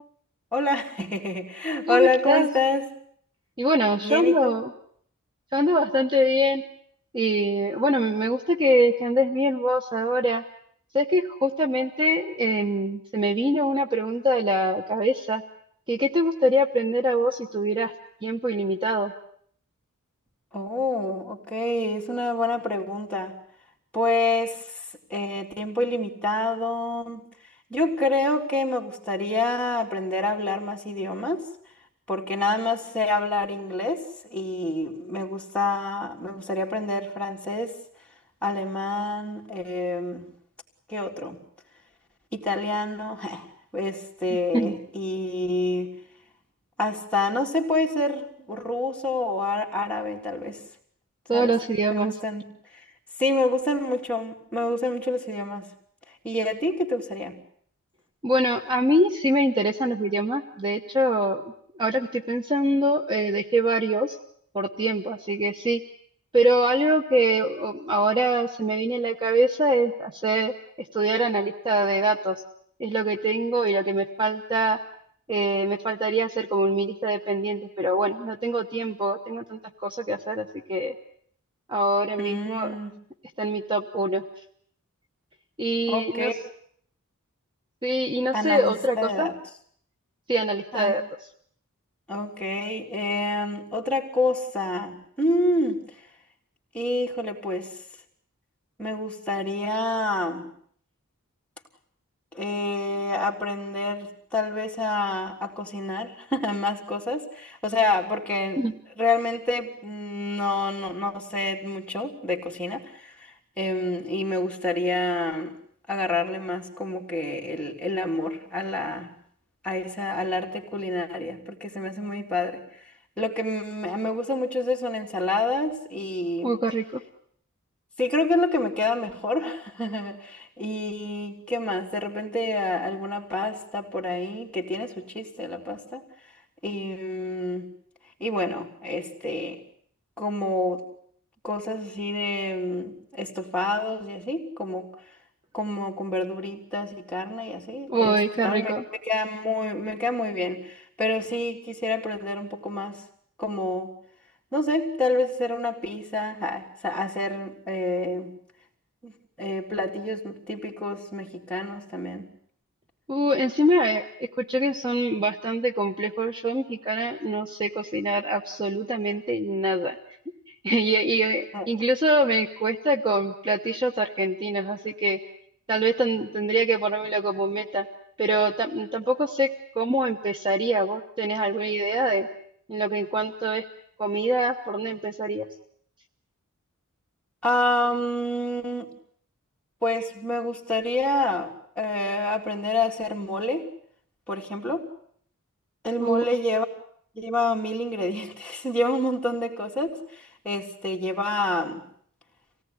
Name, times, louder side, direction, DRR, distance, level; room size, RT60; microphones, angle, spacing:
voice 1, 0.5-2.8 4.0-4.5 20.5-23.3 23.9-24.8 25.1-27.2 27.7-31.4 32.1-37.7 38.4-40.3 40.9-41.4 42.3-43.4 43.7-45.9 46.8-50.6 51.3-51.5 51.9-52.4 53.2-55.7 56.2-57.3 82.2-82.9 85.9-86.3 88.3-89.3 90.7-91.0 92.1-95.8 96.7-97.7 98.8-100.5 102.3-108.6 109.0-115.5 115.9-119.1 119.6-122.6 123.2-126.5 128.0-136.0 136.6-137.7 138.2-139.6 140.2-140.8 141.4-144.9 145.5-148.2 148.4-148.7 149.1-153.0 153.4-153.9 154.5-158.3 159.0-159.1 159.4-162.3 171.5-171.7 187.4-188.9 189.8-193.7 194.3-194.8 195.8-196.6 197.1-201.8, left 2 dB, 5° left, -1 dB, 3.2 m, -27 dB
voice 2, 1.9-2.5 3.6-4.7 5.5-6.6 7.1-10.4 10.9-15.4 15.9-17.9 18.2-19.1 44.5-44.7 51.3-52.1 58.2-61.4 61.8-64.2 64.5-65.8 66.3-70.5 70.8-72.4 72.8-74.8 75.3-80.9 81.7-82.8 83.4-84.2 85.6-86.3 87.8-89.3 90.3-91.0 108.6-108.7 126.4-126.8 147.9-148.8 163.1-164.0 164.4-170.0 170.6-175.2 175.7-177.9 178.2-179.5 179.7-182.3 182.7-183.6 184.0-185.4 196.0-196.3, right 1 dB, 20° right, 6 dB, 1.2 m, -24 dB
27.0 x 18.0 x 9.7 m, 0.64 s
head